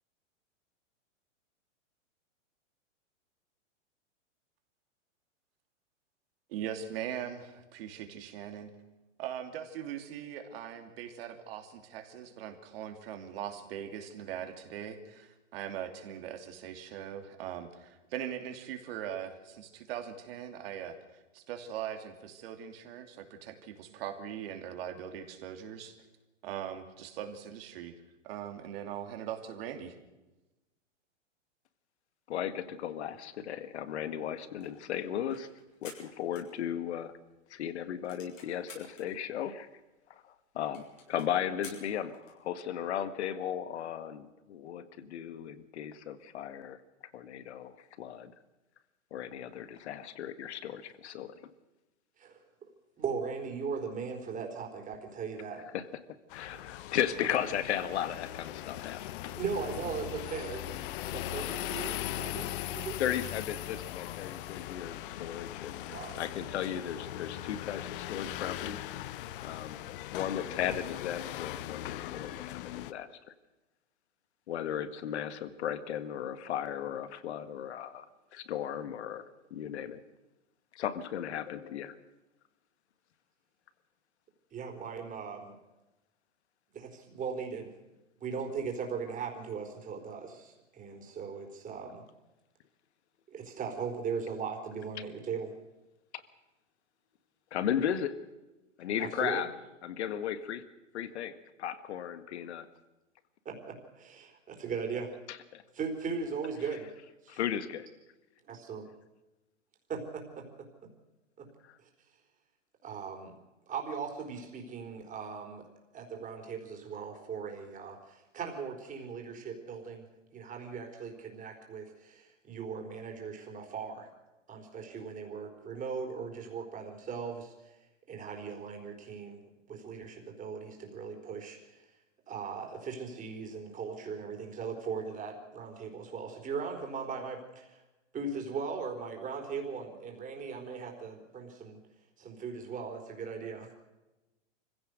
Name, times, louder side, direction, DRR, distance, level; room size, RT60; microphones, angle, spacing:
voice 1, 6.5-8.7 9.2-21.0 21.3-26.0 26.4-27.9 28.2-29.9, right 9 dB, 50° right, 6 dB, 2.9 m, -41 dB
voice 2, 32.3-35.5 35.8-37.1 37.5-39.7 40.1-46.8 47.1-48.3 49.1-51.5 55.7-59.4 61.1-61.2 63.0-68.8 69.4-69.8 70.1-73.2 74.5-78.1 78.3-79.2 79.5-80.0 80.7-82.0 96.1-96.2 97.5-98.1 98.8-99.5 99.8-100.6 100.9-102.7 105.3-105.6 107.3-107.9 111.6-111.8, left 9 dB, 60° left, 12 dB, 1.8 m, -36 dB
sound 1, 34.4-37.1 37.5-37.6 37.8-39.1 39.7-39.8 39.9-40.0 40.3-40.4 40.7-42.4, left 4 dB, 85° left, 7.3 m, -52 dB
voice 3, 53.0-55.7 59.3-60.8 61.1-63.0 65.9-66.2 84.5-85.6 86.7-87.7 88.2-92.0 93.3-95.5 99.0-99.4 103.4-105.1 105.7-106.9 107.2-107.4 108.5-108.8 109.9-110.7 111.4-111.5 111.8-111.9 112.8-113.3 113.7-115.7 115.9-120.1 120.3-124.1 124.5-127.8 128.1-129.4 129.7-131.8 132.3-137.8 138.1-141.8 142.2-143.7, right 5 dB, 20° right, 2 dB, 4.1 m, -38 dB
sound 2, 56.3-72.9, left 14 dB, 45° left, 0.8 m, -39 dB
25.0 x 16.0 x 6.5 m, 1.1 s
hypercardioid pair, 125°, 38 cm